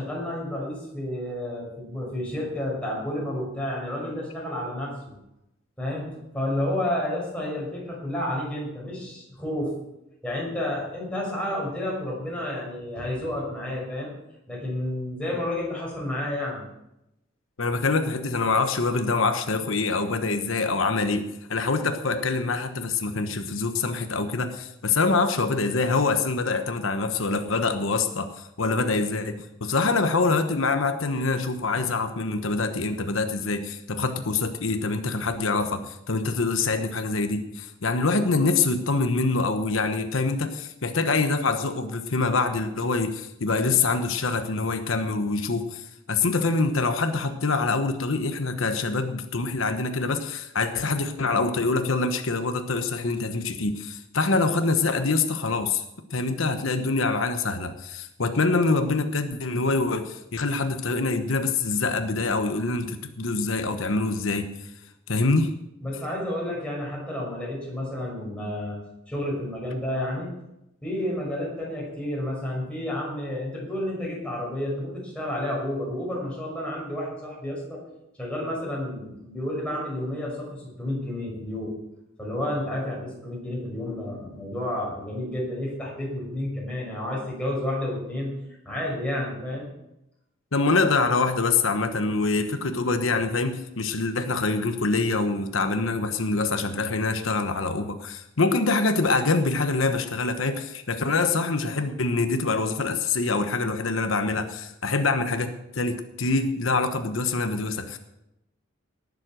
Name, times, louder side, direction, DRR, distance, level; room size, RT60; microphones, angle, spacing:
voice 1, 0.0-5.1 5.8-9.7 10.2-14.1 14.5-16.6 65.8-68.8 69.1-70.3 70.8-77.8 78.2-81.7 82.2-88.3 88.6-89.7, left 1 dB, 5° left, -4 dB, 6.0 m, -30 dB
voice 2, 17.6-21.2 21.5-55.8 56.1-64.5 65.1-65.5 90.5-108.0, left 3 dB, 90° left, 8 dB, 1.1 m, -25 dB
18.5 x 7.6 x 6.3 m, 0.87 s
head